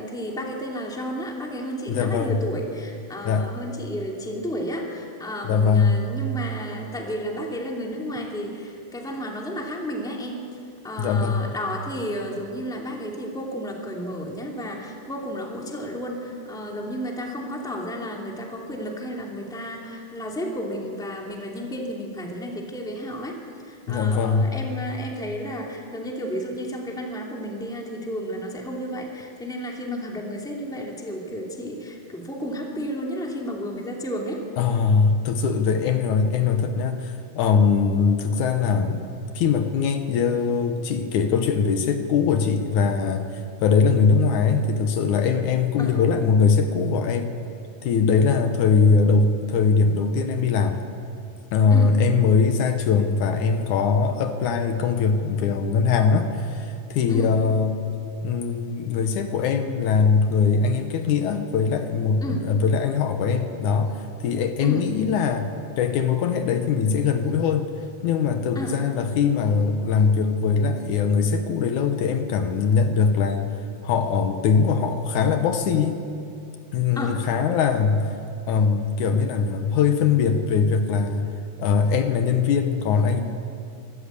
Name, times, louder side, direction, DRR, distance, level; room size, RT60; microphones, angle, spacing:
voice 1, 0.0-10.5 10.8-34.4 45.8-46.0 51.7-51.9 57.1-57.3 62.2-62.5 64.6-64.9 68.5-68.8 77.0-77.2, equal, ahead, 0 dB, 2.1 m, -32 dB
voice 2, 1.9-2.4 3.2-3.5 5.5-6.0 11.0-11.4 23.9-24.5 34.6-39.0 39.3-47.3 47.8-50.8 51.5-57.9 58.2-65.5 65.8-67.7 68.0-73.5 73.8-76.0 76.7-78.1 78.5-81.3 81.6-83.2, left 5 dB, 75° left, 7 dB, 2.4 m, -21 dB
24.5 x 13.5 x 8.3 m, 2.5 s
omnidirectional pair, 3.6 m